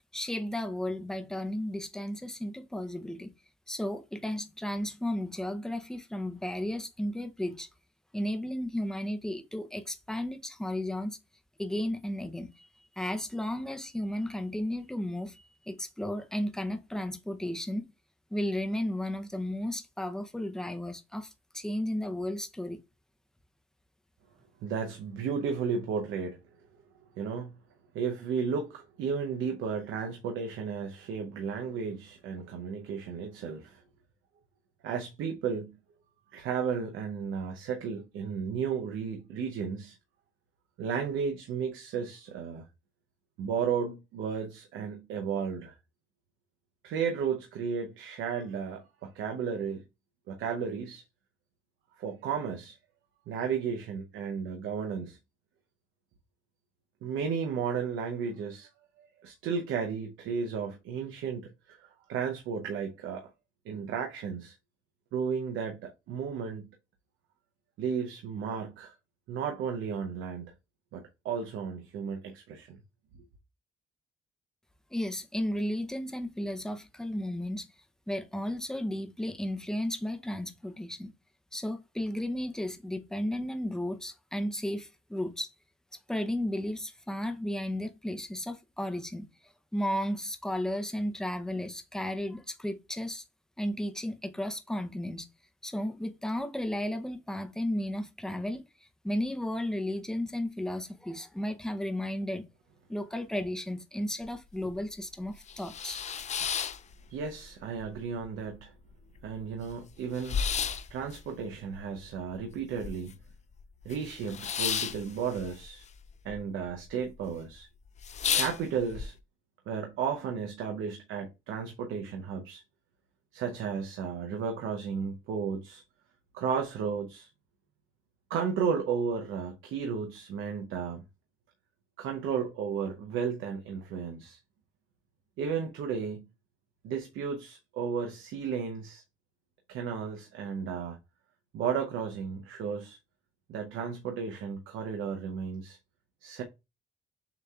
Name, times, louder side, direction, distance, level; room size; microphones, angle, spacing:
voice 1, 0.1-3.3 3.7-7.7 8.1-11.2 11.6-12.7 13.0-17.8 18.3-22.8 74.9-77.7 78.1-81.1 81.5-85.5 86.1-89.3 89.7-93.2 93.6-95.3 95.6-98.7 99.0-102.4 102.9-106.2, left 1 dB, 5° left, 0.7 m, -34 dB
voice 2, 24.6-26.4 27.2-27.5 27.9-33.8 34.8-35.8 36.3-40.0 40.8-42.6 43.4-45.7 46.8-49.8 50.3-51.0 52.0-52.8 53.3-55.2 57.0-58.7 59.0-63.3 63.7-64.5 65.1-66.7 67.8-68.9 69.3-70.5 70.9-72.8 107.1-108.7 109.2-110.4 110.9-113.1 113.8-115.8 116.2-117.7 118.3-119.1 119.7-122.6 123.3-125.8 126.3-127.3 128.3-131.0 132.0-134.4 135.4-136.3 136.8-139.0 139.7-141.0 141.5-143.0 143.5-145.8 146.2-146.4, right 6 dB, 85° right, 0.7 m, -33 dB
sound 1, 104.2-104.3 104.7-104.8 105.3-107.5 107.8-108.5 108.9-109.0 109.2-113.3 113.6-116.4 116.6-117.2 117.6-117.7 118.0-119.1, left 7 dB, 35° left, 0.4 m, -33 dB
6.8 x 2.8 x 2.4 m
cardioid pair, 90°, 20 cm